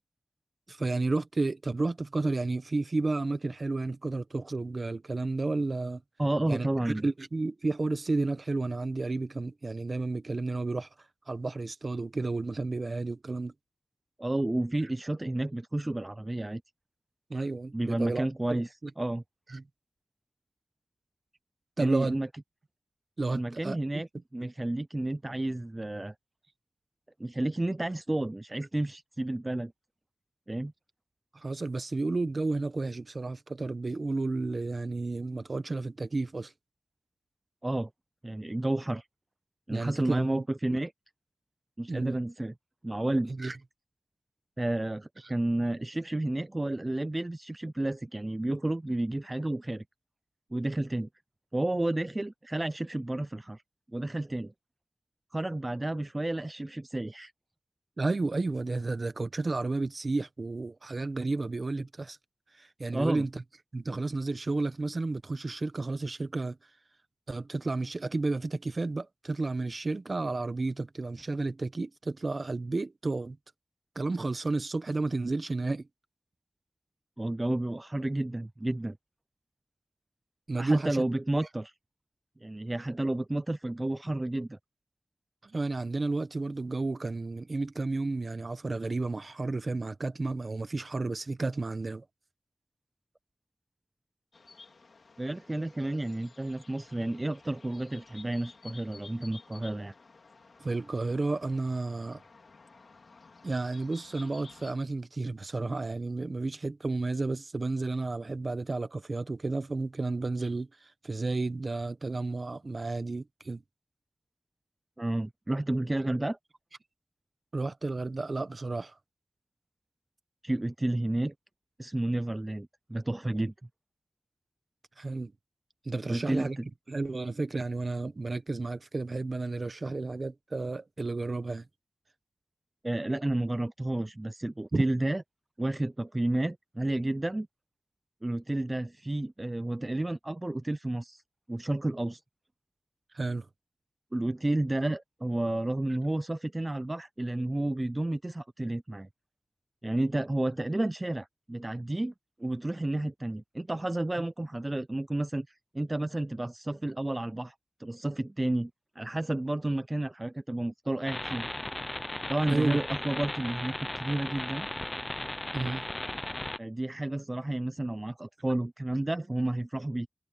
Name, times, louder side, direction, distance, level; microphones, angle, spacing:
voice 1, 0.7-6.0 6.5-10.9 11.3-13.5 17.3-18.2 18.5-18.6 19.5-19.6 21.8-22.2 23.2-23.8 31.3-36.5 39.7-40.4 41.9-42.2 43.4-43.6 58.0-62.2 62.6-63.4 63.7-66.6 67.3-73.4 73.9-75.9 80.5-81.0 85.4-92.0 100.6-102.2 103.4-110.7 111.0-113.6 117.5-118.9 125.0-125.3 125.8-126.6 126.9-131.7 134.7-134.8 143.1-143.5 162.5-162.8 165.5-165.8, right 3 dB, 50° right, 1.1 m, -32 dB
voice 2, 6.2-7.1 14.2-16.6 17.7-19.2 21.8-22.3 23.3-26.1 27.2-29.7 30.5-30.7 37.6-37.9 38.2-39.1 39.7-40.9 41.8-42.5 42.8-43.4 44.6-49.8 50.5-51.1 51.5-53.6 53.9-54.5 55.3-57.3 62.9-63.3 77.2-79.0 80.6-81.7 82.4-84.6 95.2-99.9 115.0-116.4 120.4-121.3 121.8-123.5 126.1-126.7 132.8-135.2 135.6-137.5 138.2-141.2 141.5-142.2 144.1-149.1 149.8-152.1 152.4-157.5 157.8-158.7 159.0-161.5 162.3-164.7 166.6-170.1, right 1 dB, 25° right, 0.4 m, -31 dB
sound 1, 94.3-104.7, left 4 dB, 80° left, 3.3 m, -54 dB
sound 2, 161.1-166.6, left 1 dB, 20° left, 0.6 m, -36 dB
wide cardioid pair, 90°, 0 cm